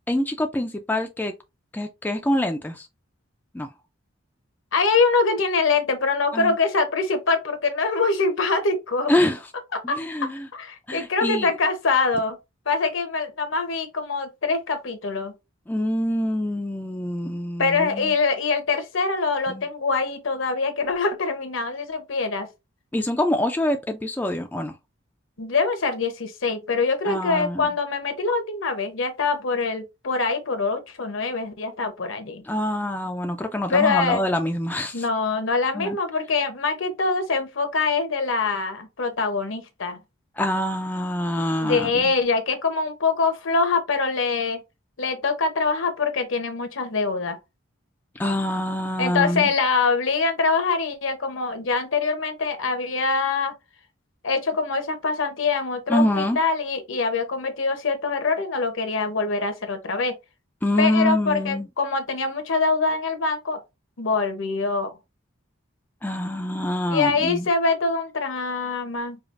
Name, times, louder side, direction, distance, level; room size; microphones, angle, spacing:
voice 1, 0.1-1.3 1.7-2.9 3.5-3.7 6.3-6.5 9.1-9.4 9.8-10.5 10.9-11.5 15.7-18.1 19.5-19.6 22.9-24.7 27.1-27.6 32.5-35.0 35.7-36.0 40.4-42.1 48.2-49.5 55.9-56.4 60.6-61.7 66.0-67.5, left 1 dB, 10° left, 0.3 m, -25 dB
voice 2, 4.7-9.1 9.7-12.4 12.7-15.3 17.6-22.5 25.4-32.4 33.7-34.2 34.9-40.0 41.6-44.6 45.0-47.4 49.0-53.5 54.2-60.1 60.8-63.6 64.0-64.9 66.9-69.2, left 4 dB, 70° left, 0.8 m, -24 dB
5.0 x 2.4 x 2.4 m
head